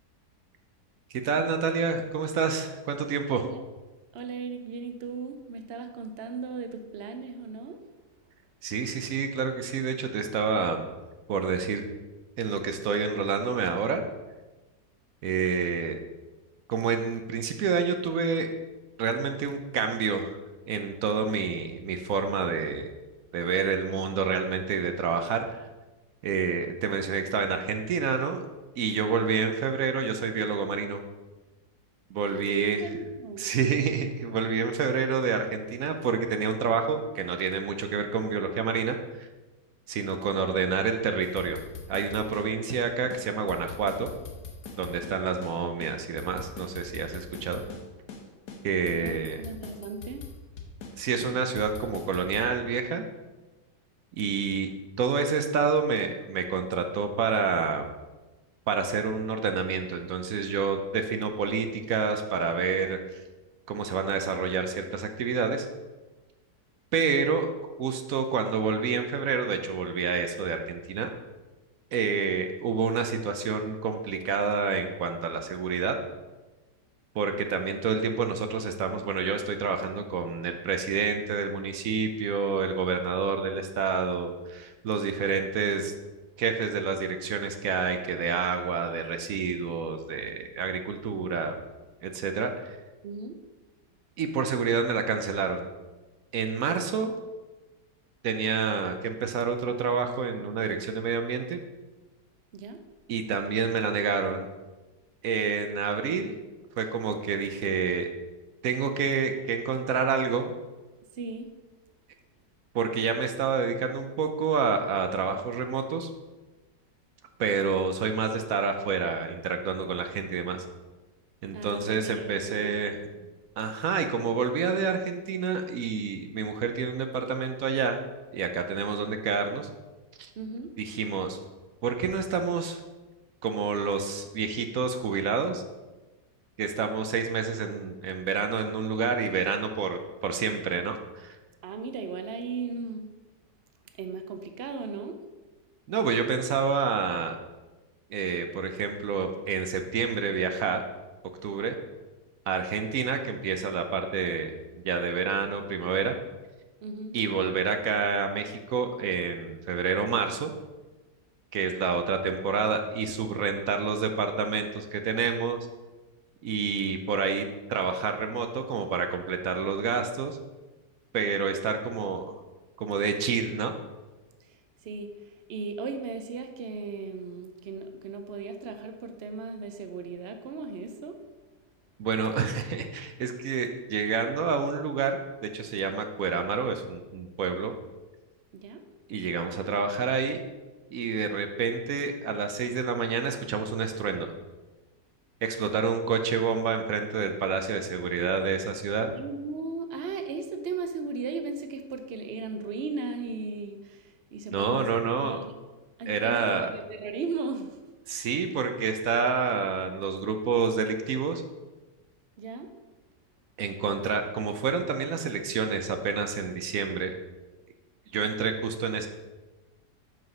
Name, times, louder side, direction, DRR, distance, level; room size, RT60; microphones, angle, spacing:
voice 1, 1.2-3.4 8.6-10.9 11.3-11.8 12.4-14.0 15.2-16.0 16.7-18.5 19.0-20.4 20.7-22.9 23.3-25.6 26.2-28.4 28.8-31.0 32.1-32.8 33.4-39.3 39.9-41.6 41.9-44.1 44.8-47.6 48.6-49.4 51.0-53.1 54.1-54.7 55.0-57.8 58.7-63.0 63.7-65.7 66.9-67.5 67.8-71.1 71.9-76.0 77.1-85.9 86.4-91.6 92.0-92.8 94.2-95.7 96.3-97.2 98.2-101.6 103.1-104.5 105.2-106.4 106.8-108.1 108.6-110.5 112.7-116.1 117.4-120.6 121.4-123.0 123.6-128.0 128.3-129.7 130.2-130.3 130.8-131.4 131.8-132.8 133.4-135.6 136.6-141.4 145.9-147.4 148.1-150.8 151.4-151.8 152.5-156.2 157.1-160.5 161.5-165.6 166.4-170.4 171.1-172.3 172.8-173.8 182.0-187.7 189.1-190.4 190.9-194.3 195.4-199.1 204.5-205.4 206.1-206.7 208.1-211.4 213.6-217.1 218.1-219.1, right 5 dB, 65° right, 6 dB, 1.0 m, -28 dB
voice 2, 3.3-3.6 4.1-7.9 32.3-33.5 48.9-50.3 93.0-93.5 102.5-102.9 111.1-111.6 121.5-122.9 123.2-123.3 130.4-130.8 141.6-143.2 144.0-145.3 156.8-157.2 174.4-181.3 188.5-188.9 199.1-205.6 206.0-207.8 212.4-212.8, right 4 dB, 90° right, 7 dB, 0.5 m, -37 dB
sound 1, 41.2-42.8 43.1-43.2 43.5-45.6 45.8-47.8 48.1-48.2 48.5-50.9 51.2-52.5, left 5 dB, 70° left, 1.5 m, -42 dB
5.8 x 5.3 x 5.3 m, 1.2 s
omnidirectional pair, 1.9 m